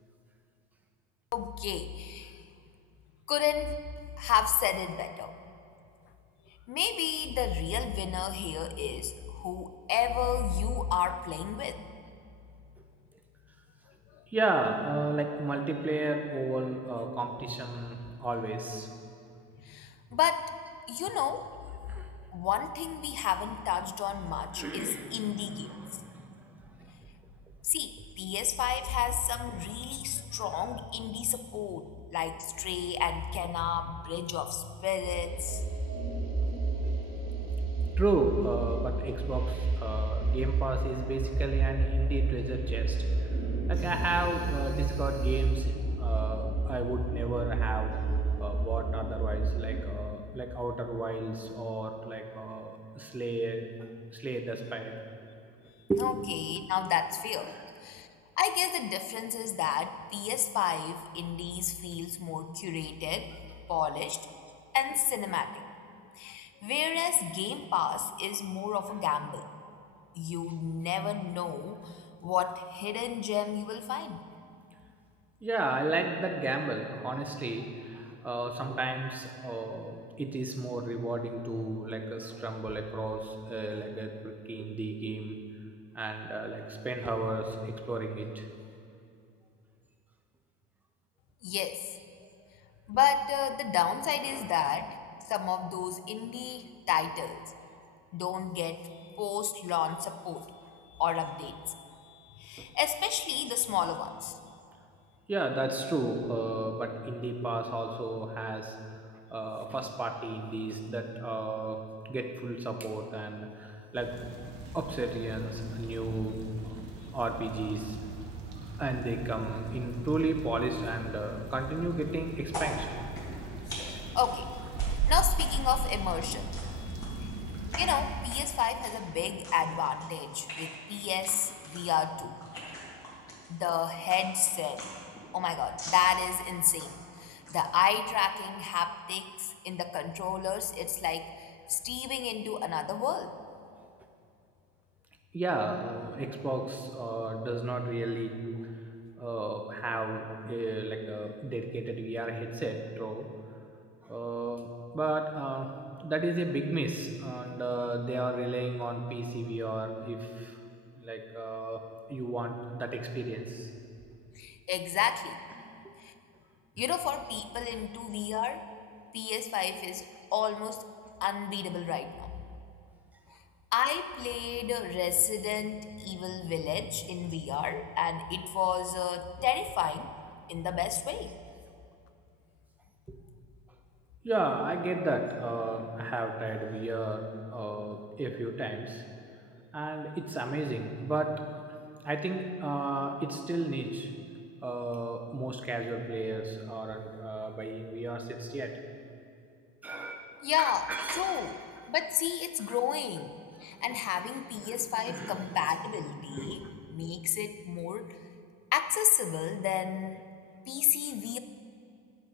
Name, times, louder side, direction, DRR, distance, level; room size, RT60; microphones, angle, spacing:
voice 1, 1.3-2.4 3.3-3.8 4.2-5.3 6.7-11.8 19.7-20.5 20.9-21.5 22.3-25.8 27.7-31.9 32.1-35.6 37.8-37.9 56.0-57.5 57.8-58.1 58.4-63.3 63.7-64.2 64.7-65.6 66.2-69.5 70.1-74.2 91.4-91.8 92.9-95.0 95.3-97.4 98.1-100.5 100.9-101.8 102.1-104.3 123.7-124.6 124.9-127.4 127.8-132.4 133.5-134.8 135.3-143.3 164.4-165.4 166.0-166.1 166.8-168.7 169.1-170.1 170.3-170.9 171.2-172.3 173.7-180.1 180.5-181.3 200.4-201.6 201.9-203.3 203.6-206.6 206.9-208.1 208.7-210.2 210.7-211.4, left 12 dB, 50° left, 12 dB, 0.5 m, -31 dB
voice 2, 14.3-18.9 21.9-22.1 24.5-26.9 38.0-43.0 43.7-47.9 48.4-53.7 54.1-55.0 55.9-56.1 57.5-57.6 75.4-85.4 85.9-88.5 94.3-94.5 105.3-109.0 109.3-111.8 112.1-114.1 114.7-116.4 116.6-116.8 117.1-118.0 118.8-123.0 145.3-148.4 149.2-153.3 154.0-154.7 154.9-155.7 156.0-160.6 161.0-161.8 162.1-163.7 165.6-165.8 167.7-167.8 176.4-176.5 183.1-183.2 184.2-187.2 187.5-189.0 189.7-191.7 192.0-194.1 194.6-198.7 199.8-200.3 200.6-201.5 202.6-202.8 203.7-203.8 204.7-205.6 206.3-206.7, right 2 dB, 10° right, 4 dB, 0.6 m, -34 dB
sound 1, 35.0-49.8, right 3 dB, 80° right, 2.9 m, -30 dB
sound 2, 114.0-128.3, right 2 dB, 55° right, 1.3 m, -36 dB
sound 3, 122.4-137.8, left 1 dB, 15° left, 1.6 m, -45 dB
10.5 x 8.0 x 5.2 m, 2.5 s
cardioid pair, 175°, 21 cm